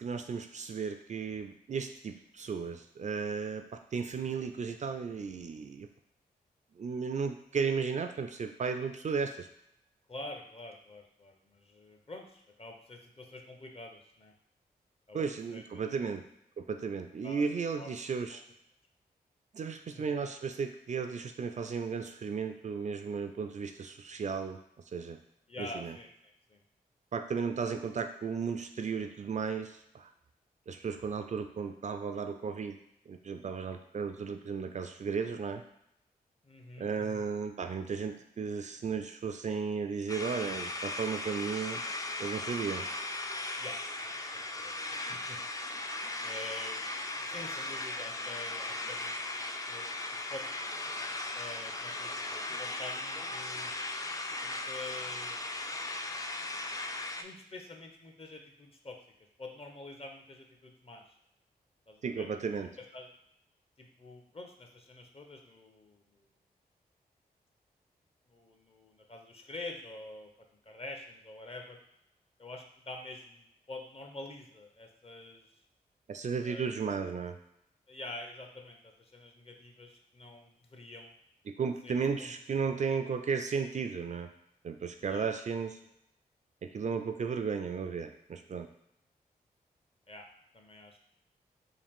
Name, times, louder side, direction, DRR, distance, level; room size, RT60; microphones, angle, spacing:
voice 1, 0.0-3.6 3.9-5.9 6.8-9.5 15.1-16.2 16.6-18.4 19.5-24.6 24.9-25.2 25.6-25.9 27.1-30.1 30.7-32.8 33.1-35.6 36.8-41.8 42.2-42.8 62.0-62.7 76.1-77.4 81.5-84.3 84.6-85.8 86.6-88.7, right 5 dB, 45° right, 7 dB, 0.4 m, -34 dB
voice 2, 10.1-14.3 15.1-16.2 17.2-17.4 17.8-18.4 19.9-20.2 25.5-26.6 36.4-37.2 43.6-45.4 46.2-46.8 47.3-50.5 51.3-53.9 54.4-56.0 57.2-61.2 61.9-62.3 62.9-63.1 63.8-66.3 68.3-70.3 70.6-71.8 72.4-75.5 76.4-76.7 77.9-81.1 81.8-81.9 82.2-82.3 85.1-85.3 90.1-90.3 90.5-91.0, left 2 dB, 35° left, 3 dB, 0.8 m, -47 dB
sound 1, 40.1-57.2, left 2 dB, 20° left, 0.4 m, -37 dB
3.7 x 2.5 x 3.5 m, 0.79 s
cardioid pair, 50°, 16 cm